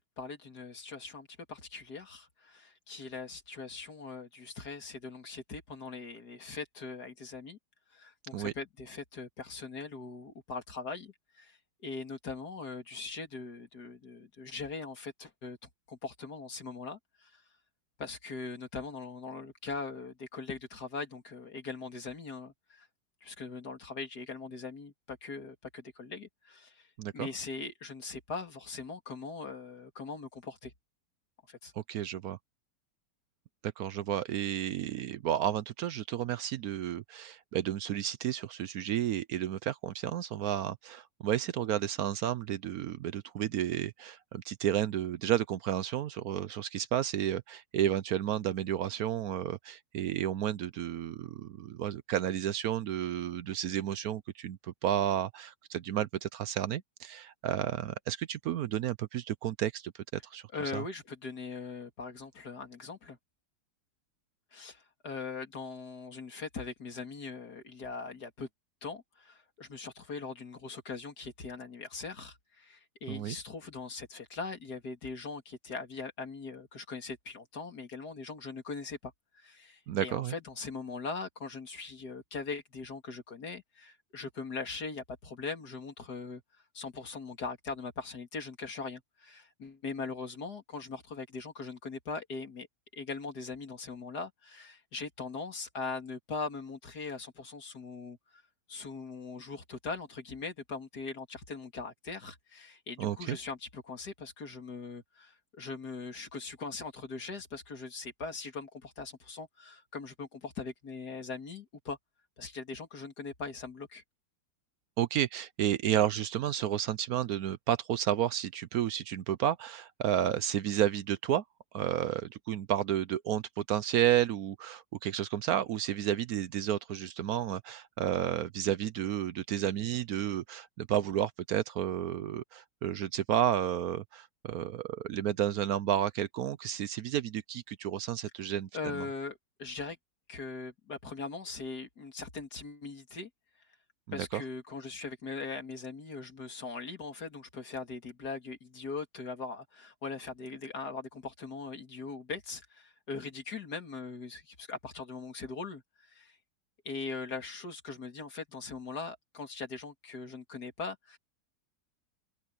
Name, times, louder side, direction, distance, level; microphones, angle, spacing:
voice 1, 0.0-7.6 7.9-15.6 15.9-17.4 18.0-22.9 23.2-26.9 27.1-30.7 31.5-31.7 60.5-63.2 64.5-68.5 68.8-86.4 86.7-92.7 92.9-98.4 98.7-112.0 112.4-114.0 138.7-140.0 140.3-143.3 144.1-156.4 156.8-161.2, left 4 dB, 55° left, 2.9 m, -41 dB
voice 2, 31.7-32.4 33.6-60.4 60.7-60.8 73.1-73.4 79.9-80.3 103.0-103.4 115.0-121.4 121.7-139.1 144.1-144.4, right 11 dB, 70° right, 0.9 m, -31 dB
omnidirectional pair, 2.0 m